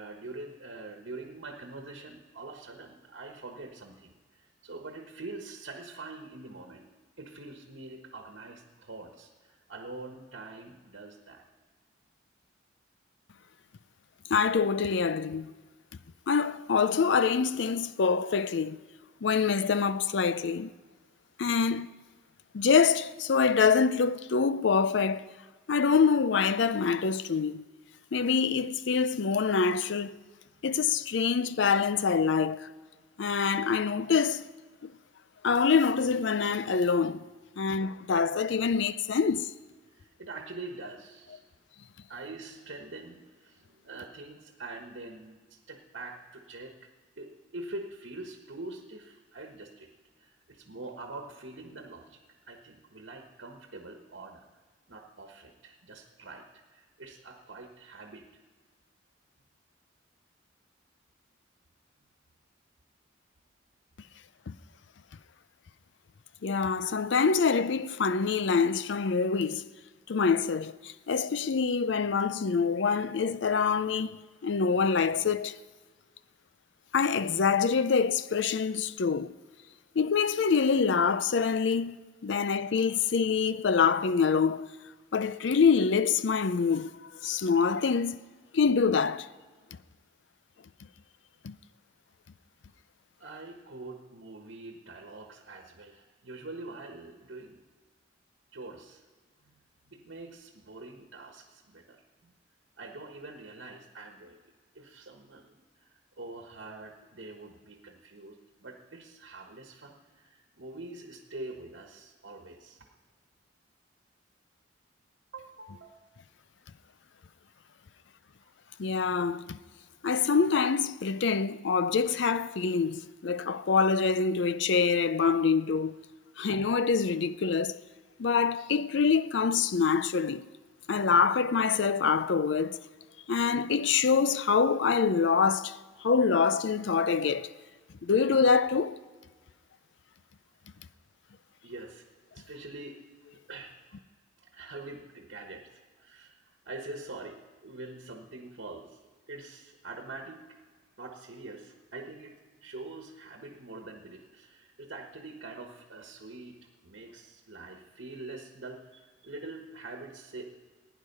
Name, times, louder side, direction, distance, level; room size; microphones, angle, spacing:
voice 1, 0.0-6.8 7.2-11.4 30.5-30.9 39.9-41.4 42.1-46.7 47.2-49.9 50.2-52.2 52.5-54.5 54.9-58.3 93.2-97.6 98.5-99.0 99.4-102.3 102.8-104.4 104.7-112.9 115.3-116.1 141.6-142.0 142.3-143.0 143.5-143.8 144.4-149.0 149.3-150.6 151.0-160.4, right 2 dB, 75° right, 1.3 m, -45 dB
voice 2, 14.3-15.5 16.3-18.8 19.2-20.7 21.4-21.9 22.5-25.3 25.7-27.7 28.1-30.2 30.6-32.7 33.2-34.5 34.8-34.9 35.4-37.3 37.6-39.5 64.5-64.6 66.4-69.6 70.1-75.6 76.9-79.4 80.0-82.0 82.2-84.7 85.1-86.9 87.2-88.2 88.5-89.3 91.4-91.6 118.8-119.6 120.0-125.9 126.4-127.8 128.2-130.4 130.9-132.8 133.3-137.5 138.0-139.0, left 5 dB, 65° left, 0.5 m, -25 dB
15.5 x 10.0 x 5.4 m
head